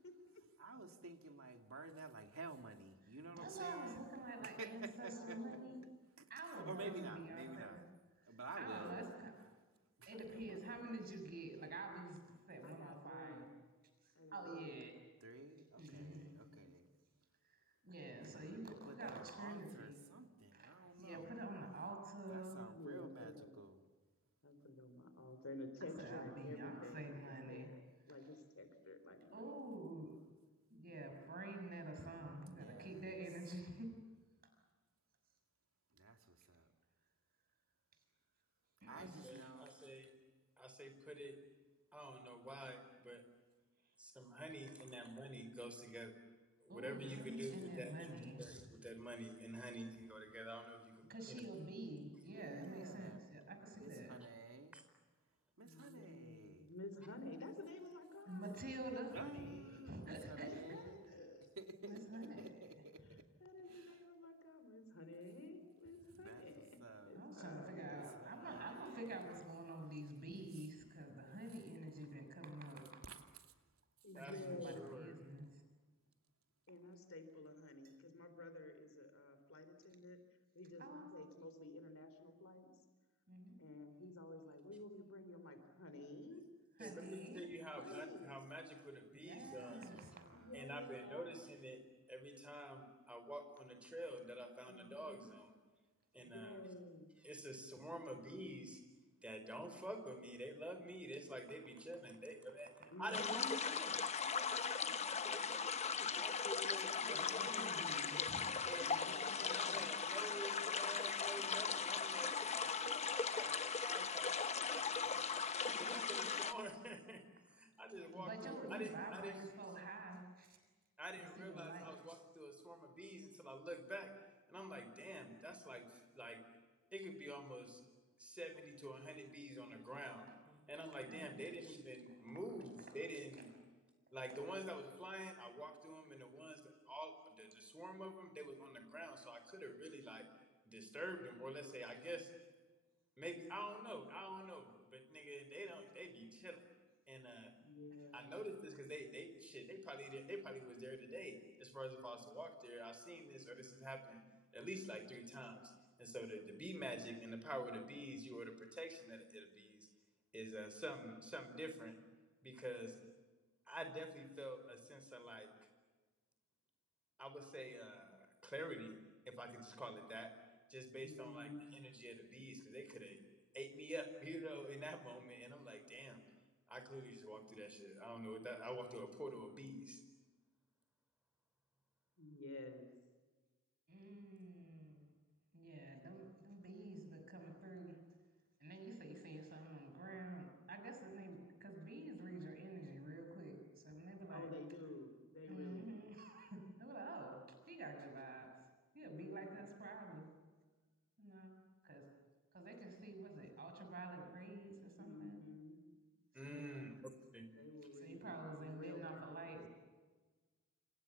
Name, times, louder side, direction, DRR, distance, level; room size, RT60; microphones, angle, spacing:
voice 1, 0.0-0.4 4.6-5.9 6.5-7.3 8.6-9.2 10.1-11.1 12.6-13.6 14.1-14.8 16.2-16.7 22.7-23.6 24.4-27.8 28.1-29.6 31.1-31.3 55.6-60.0 60.3-61.5 61.9-62.0 63.1-68.3 71.6-71.8 74.0-74.9 76.7-80.2 80.5-82.7 83.6-86.4 87.7-88.5 90.3-91.4 94.7-95.3 96.2-97.1 102.9-103.6 108.9-109.9 115.6-116.1 147.6-148.4 171.0-171.8 182.2-182.9 194.3-196.1 199.0-199.7 205.0-205.8 207.5-209.6, left 2 dB, 70° left, 10 dB, 4.0 m, -53 dB
voice 2, 0.6-4.1 4.4-5.4 6.2-7.9 8.2-9.0 10.0-10.1 15.2-16.8 18.2-18.6 18.9-21.3 22.3-23.8 32.4-33.1 35.9-36.7 38.9-39.8 52.3-53.2 53.7-54.8 55.6-56.7 59.1-61.1 61.6-63.2 63.7-64.0 66.1-67.2 67.9-69.3 73.1-73.2 89.4-90.6, right 3 dB, 90° right, 5 dB, 2.8 m, -53 dB
voice 3, 3.4-5.8 6.3-7.8 8.3-9.3 10.1-12.2 12.5-13.5 14.0-14.9 15.8-16.3 17.5-20.0 20.5-22.6 26.0-27.7 29.3-30.2 30.7-33.9 38.8-39.2 46.7-48.4 51.1-54.1 58.3-59.5 59.9-60.6 61.8-62.8 67.1-73.0 74.3-75.5 80.8-81.2 83.3-83.6 86.8-87.4 89.1-90.3 102.8-102.9 103.9-104.0 106.9-108.4 108.8-108.9 109.3-109.5 110.0-110.2 110.5-110.6 111.1-111.3 111.6-113.0 113.4-113.5 114.9-115.0 118.1-120.6 121.2-121.9 130.3-130.4 131.0-131.4 132.1-132.2 132.8-132.9 133.4-133.5 134.3-134.4 183.9-185.1 185.5-188.0 188.6-194.5 195.5-197.4 197.7-198.5 198.9-200.3 201.2-201.5 201.8-202.1 202.5-205.4 206.4-206.9 208.0-209.7, right 2 dB, 45° right, 6 dB, 6.7 m, -50 dB
voice 4, 38.9-40.1 40.6-41.4 41.9-43.2 44.0-46.1 46.6-47.9 48.4-51.4 54.7-54.8 56.0-56.1 74.1-75.1 86.8-89.8 90.5-91.8 92.1-95.5 96.1-96.7 97.2-98.8 99.2-102.7 103.0-103.9 104.3-107.7 108.6-115.3 115.8-119.5 121.0-124.1 124.5-126.4 126.9-127.8 128.2-133.5 134.1-140.3 140.6-142.3 143.2-146.7 147.1-147.5 148.1-154.2 154.5-155.7 156.0-159.9 160.3-161.9 162.4-162.9 163.7-165.5 167.2-168.9 169.2-170.3 170.7-173.2 173.5-176.2 176.7-180.0 206.3-207.0 207.3-207.5, right 1 dB, 5° right, 6 dB, 5.1 m, -50 dB
sound 1, 103.1-116.5, left 6 dB, 30° left, 1.0 m, -39 dB
29.5 x 28.0 x 7.2 m, 1.3 s
head